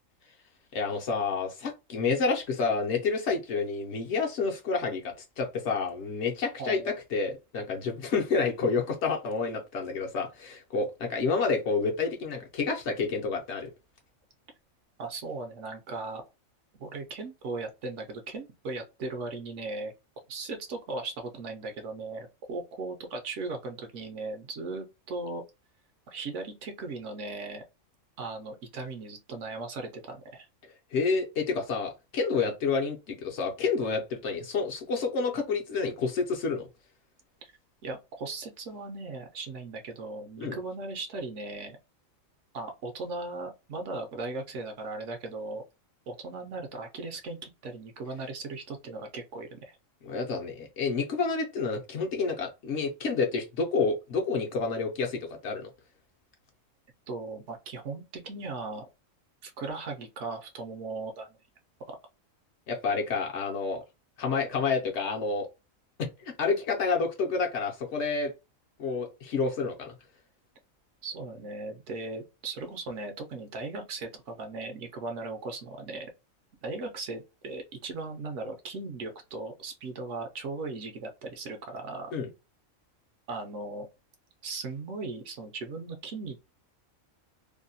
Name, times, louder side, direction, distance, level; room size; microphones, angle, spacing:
voice 1, 0.7-13.7 30.9-36.7 40.4-40.5 50.0-55.7 62.7-63.8 64.2-65.5 66.0-68.3 68.8-69.9 82.1-82.3, left 4 dB, 65° left, 0.8 m, -29 dB
voice 2, 6.6-6.9 15.0-16.2 16.8-19.9 20.3-25.4 26.1-27.6 28.2-30.5 37.4-37.5 37.8-41.8 42.5-45.6 46.1-49.8 57.1-58.8 59.4-61.3 61.8-62.0 71.0-76.1 76.6-82.1 83.3-83.9 84.4-86.4, right 3 dB, 70° right, 0.8 m, -38 dB
2.7 x 2.1 x 2.6 m
omnidirectional pair, 1.4 m